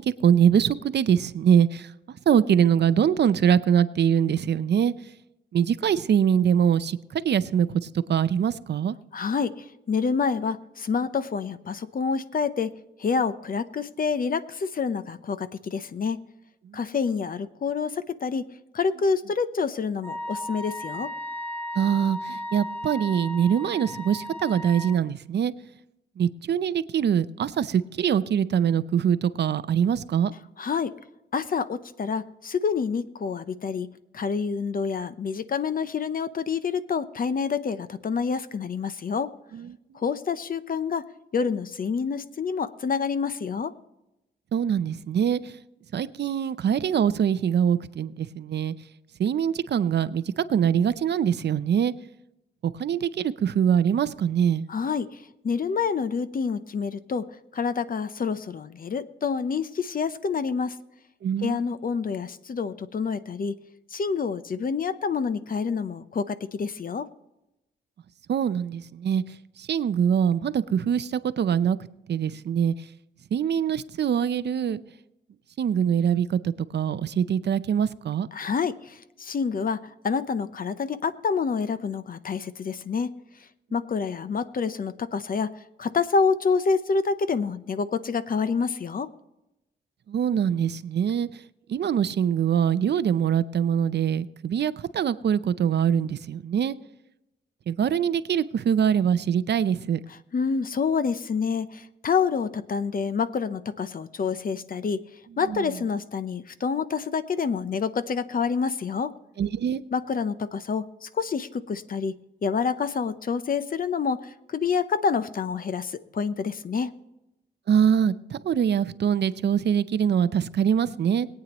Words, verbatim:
結構寝不足でですね、朝起きるのがどんどん辛くなっているんですよね。短い睡眠でもしっかり休むコツとかありますか？はい。寝る前はスマートフォンやパソコンを控えて部屋を暗くしてリラックスするのが効果的ですね。カフェインやアルコールを避けたり、軽くストレッチをするのもおすすめですよ。ああー、やっぱり寝る前の過ごし方が大事なんですね。日中にできる朝すっきり起きるための工夫とかありますか？はい。朝起きたらすぐに日光を浴びたり、軽い運動や短めの昼寝を取り入れると体内時計が整いやすくなりますよ。うん、こうした習慣が夜の睡眠の質にもつながりますよ。そうなんですね。最近帰りが遅い日が多くてですね、睡眠時間が短くなりがちなんですよね。他にできる工夫はありますかね？はい。寝る前のルーティンを決めると、体がそろそろ寝ると認識しやすくなります。うん、部屋の温度や湿度を整えたり、寝具を自分に合ったものに変えるのも効果的ですよ。あ、そうなんですね。寝具はまだ工夫したことがなくてですね、睡眠の質を上げる寝具の選び方とか教えていただけますか？はい。寝具はあなたの体に合ったものを選ぶのが大切ですね。枕やマットレスの高さや硬さを調整するだけでも寝心地が変わりますよ。そうなんですね。今の寝具は寮でもらったもので、首や肩が凝ることがあるんですよね。手軽にできる工夫があれば知りたいです。うん、そうですね。タオルを畳んで枕の高さを調整したり、マットレスの下に布団を足すだけでも寝心地が変わりますよ。えー、枕の高さを少し低くしたり、柔らかさを調整するのも首や肩の負担を減らすポイントですね。ああ、タオルや布団で調整できるのは助かりますね。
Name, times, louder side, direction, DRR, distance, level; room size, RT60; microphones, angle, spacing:
voice 1, 0.0-1.9 2.3-4.9 5.5-8.9 16.7-16.8 21.8-25.5 26.2-30.3 39.5-39.8 44.5-45.6 45.9-48.7 49.2-51.9 52.6-54.7 61.2-61.7 68.3-69.2 69.6-71.8 72.1-72.7 73.3-74.8 75.6-78.3 90.1-91.3 91.7-96.8 97.7-100.0 105.5-105.7 109.4-109.8 117.7-121.3, right 8 dB, 60° right, 15 dB, 0.5 m, -23 dB
voice 2, 9.1-16.2 16.7-18.5 18.7-21.1 30.6-30.9 31.3-39.3 39.9-41.1 41.3-43.7 54.7-60.8 61.4-63.6 63.9-67.1 78.3-83.1 83.7-89.1 100.3-105.0 105.4-109.1 109.9-112.2 112.4-116.9, left 5 dB, 45° left, 13 dB, 0.7 m, -27 dB
Wind instrument woodwind instrument, 20.0-25.0, left 1 dB, 10° left, 2.3 m, -35 dB
21.5 x 8.9 x 3.0 m, 0.90 s
cardioid pair, 100°, 20 cm